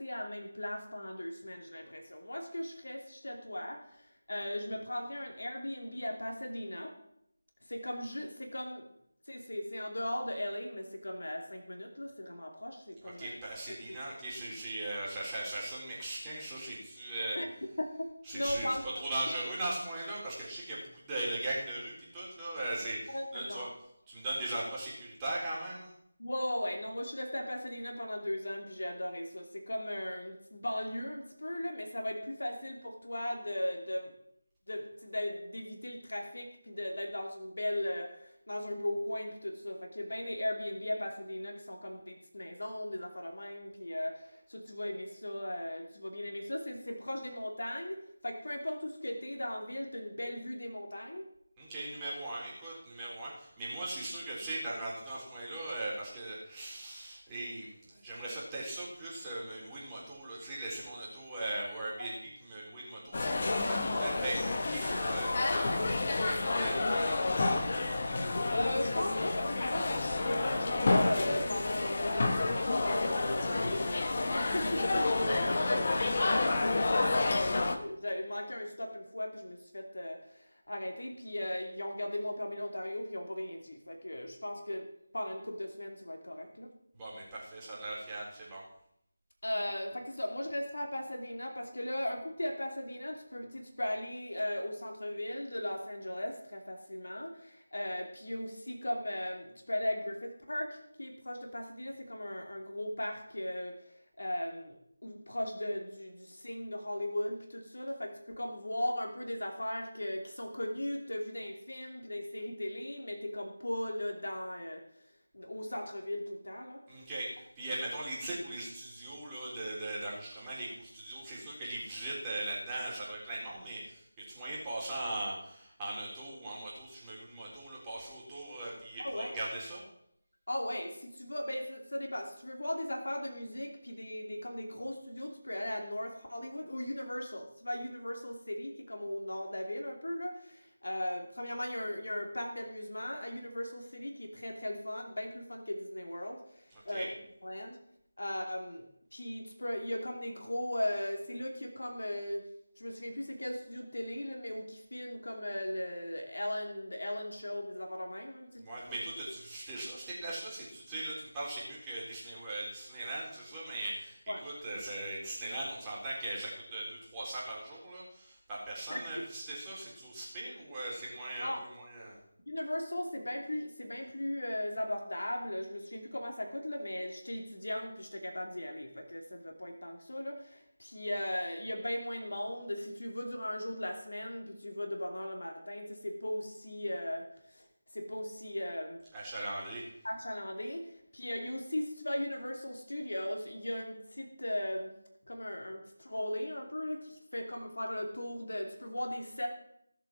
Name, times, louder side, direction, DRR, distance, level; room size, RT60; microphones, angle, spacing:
voice 1, 0.0-6.9 7.7-8.8 9.3-13.3 17.3-17.5 17.8-17.9 18.3-19.0 23.1-23.7 26.2-34.1 34.7-51.3 62.0-62.1 68.5-75.9 76.2-84.9 85.1-86.7 89.4-114.8 115.3-116.8 129.0-129.3 130.5-147.1 147.4-147.8 148.2-152.4 152.8-159.0 164.3-164.4 168.9-169.0 171.4-171.6 172.5-187.3 187.5-187.7 187.9-189.0 190.0-194.9 195.3-199.5, left 1 dB, 65° left, 2 dB, 2.6 m, -37 dB
voice 2, 13.0-17.4 18.3-23.7 24.1-25.9 51.6-67.5 86.9-88.6 116.9-129.8 146.7-147.1 158.6-172.2 189.1-189.9, right 1 dB, 15° right, -7 dB, 3.8 m, -39 dB
sound 1, 63.1-77.8, left 3 dB, 40° left, 1.4 m, -30 dB
17.5 x 7.4 x 6.1 m, 0.74 s
figure-of-eight pair, 160°, 0 cm